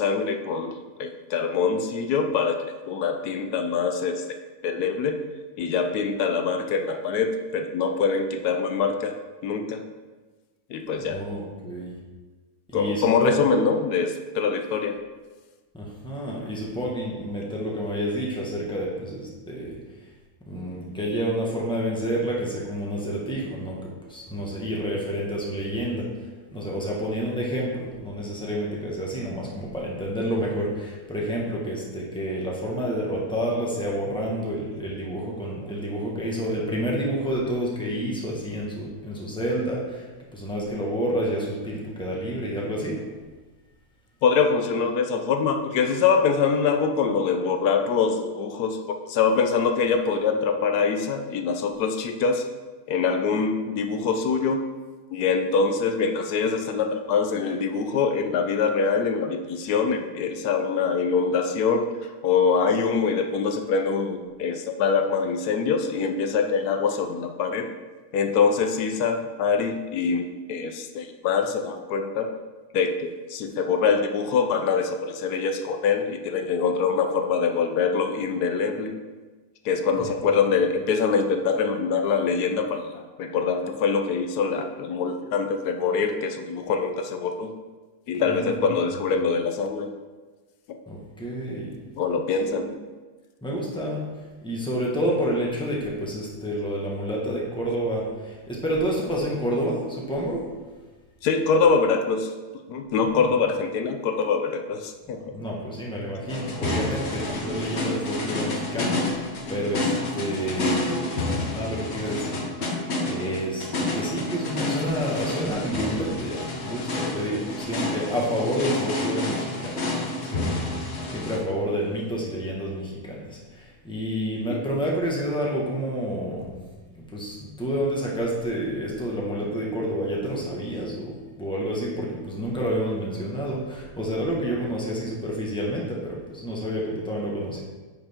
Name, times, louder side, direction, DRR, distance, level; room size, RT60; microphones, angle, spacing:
voice 1, 0.0-4.2 4.6-5.2 5.6-9.2 9.4-9.8 10.7-11.2 12.7-15.0 44.2-48.8 49.1-52.5 52.9-54.7 55.1-61.9 62.2-67.7 68.1-72.3 72.7-79.0 79.6-87.5 88.1-89.9 92.0-92.7 101.2-102.3 102.7-105.2 124.5-124.6, left 5 dB, 85° left, 6 dB, 1.2 m, -24 dB
voice 2, 11.1-12.0 12.7-13.3 15.7-19.8 20.5-26.1 26.5-40.1 40.3-43.1 88.2-88.6 88.9-89.0 90.9-91.8 92.4-92.7 93.4-94.0 94.4-100.4 103.0-103.3 105.1-126.6 126.9-137.6, equal, 5° left, -3 dB, 1.3 m, -29 dB
sound 1, 106.3-121.4, left 2 dB, 50° left, 1.2 m, -29 dB
9.4 x 5.0 x 3.6 m, 1.3 s
omnidirectional pair, 1.6 m